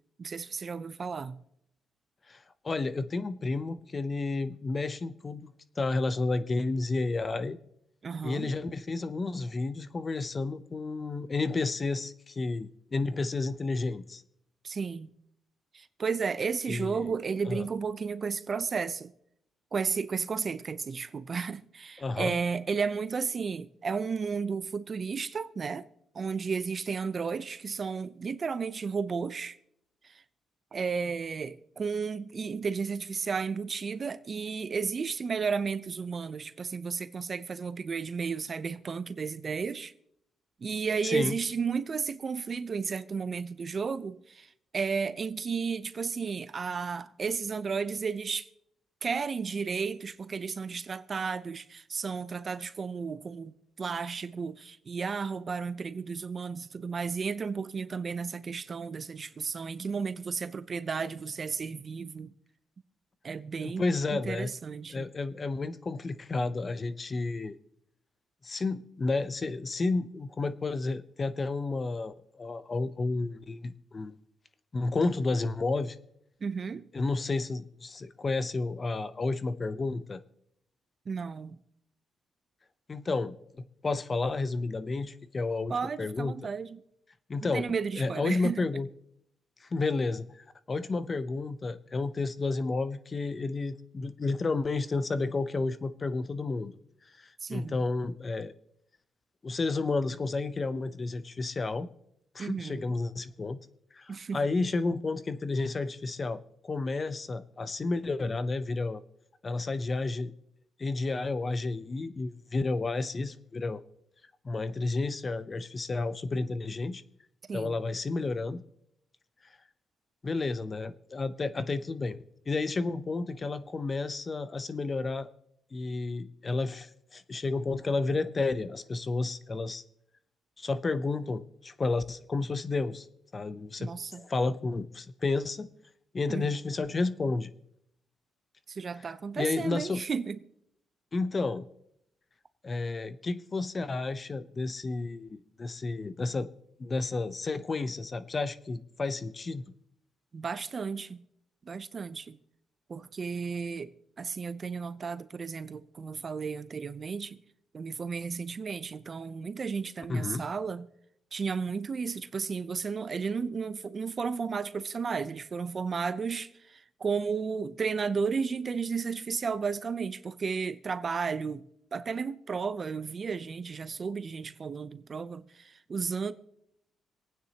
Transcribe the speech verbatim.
Não sei se você já ouviu falar. Olha, eu tenho um primo que ele mexe em tudo que está relacionado a games e A I, e ele Aham. já me fez alguns vídeos conversando com N P Cs que N P Cs inteligentes. Sim. Pois é, esse jogo, E ele brinca ah, um pouquinho com esse processo, com esse, com esse conceito, quer dizer, desculpa. aham, É, ele é muito assim, é um mundo futurista, né? Onde existem androides que são literalmente robôs, é, com inteligência artificial embutida e existe melhoramentos humanos, tipo assim, você consegue fazer um upgrade meio cyberpunk das ideias. E aí sim, existe muito esse conflito em certo momento do jogo, é, em que, tipo assim, a, esses androides, eles querem direitos porque eles são destratados, são tratados como, como plástico e, ah, roubaram o emprego dos humanos e tudo mais. E entra um pouquinho também nessa questão, dessa discussão, em que momento você é propriedade, você é ser vivo. É bem pois é, né? É, interessante. é, é muito complicado a gente se, né, se, se, como é que pode dizer? Tem até uma, a- um, um, um conto do Asimov. Uhum. Eu não sei se você conhece o- a, a última pergunta. Não. Então, eu posso falar resumidamente o que que é a última Pode, fica à pergunta? vontade. Não tenho medo Então, de é, a spoiler. última pergunta. Beleza. A última pergunta é um texto do Asimov que ele literalmente tenta saber qual que é a última pergunta do mundo. Sim. Então, é, os seres humanos conseguem criar uma inteligência artificial, Uhum. chegamos nesse ponto. Aí chega um ponto que a inteligência artificial começa a se melhorar, né? Vira, ela sai de A G, A G I ou A G I e vira o A S I, vira uma inteligência artificial super inteligente. Então ela Sim. vai se melhorando. Beleza, né? Até, até aí tudo bem. E daí chega um ponto em que ela começa a se melhorar e ela f- chega um ponto que ela vira etérea. As pessoas, elas só perguntam, tipo, elas, como se fosse Deus, sabe? Você Nossa. fala com, você pensa e a inteligência Uhum. artificial te responde. Isso já tá E aí, acontecendo, na hein? sua, então, o que que você acha desse, desse, dessa, dessa sequência, sabe? Você acha que faz sentido? Bastante, bastante. Porque, assim, eu tenho notado, por exemplo, como eu falei anteriormente, eu me formei recentemente, então muita gente da minha Uhum. sala tinha muito isso, tipo assim, você não, eles não, não, fo- não foram formados profissionais, eles foram formados como treinadores de inteligência artificial, basicamente, porque trabalho, até mesmo prova, eu via gente, já soube de gente colando prova, usando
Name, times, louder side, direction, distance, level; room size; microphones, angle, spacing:
voice 1, 0.2-1.4 8.0-8.5 14.6-15.1 15.7-19.1 19.7-25.9 26.1-29.6 30.0-30.2 30.7-39.9 40.6-48.5 49.0-62.3 63.2-65.1 76.4-76.9 81.1-81.6 85.7-86.8 87.5-88.6 97.4-97.8 102.4-102.9 104.1-104.4 117.5-117.8 133.8-134.2 136.3-136.5 138.7-140.4 150.3-151.2 151.7-152.4 152.9-153.9 154.2-157.4 157.7-160.9 161.3-171.6 171.9-176.3, right 5 dB, 40° right, 0.6 m, -33 dB
voice 2, 2.3-7.6 8.2-14.2 16.7-17.1 17.5-17.6 22.0-22.4 41.0-41.3 63.6-64.5 64.9-67.5 68.4-74.1 74.7-76.0 76.9-80.2 82.9-86.3 87.3-87.6 88.0-88.9 89.6-96.7 97.2-98.5 99.4-101.9 102.3-103.6 103.9-109.0 109.4-110.3 110.8-113.8 114.4-117.0 117.5-118.6 120.2-122.2 122.5-125.3 125.7-129.8 130.6-133.1 133.3-133.9 134.2-135.7 136.1-137.5 139.4-140.0 141.1-141.7 142.6-146.5 146.8-149.6 160.1-160.4, left 3 dB, 35° left, 0.7 m, -31 dB
26.0 x 9.3 x 2.9 m
cardioid pair, 95°, 0 cm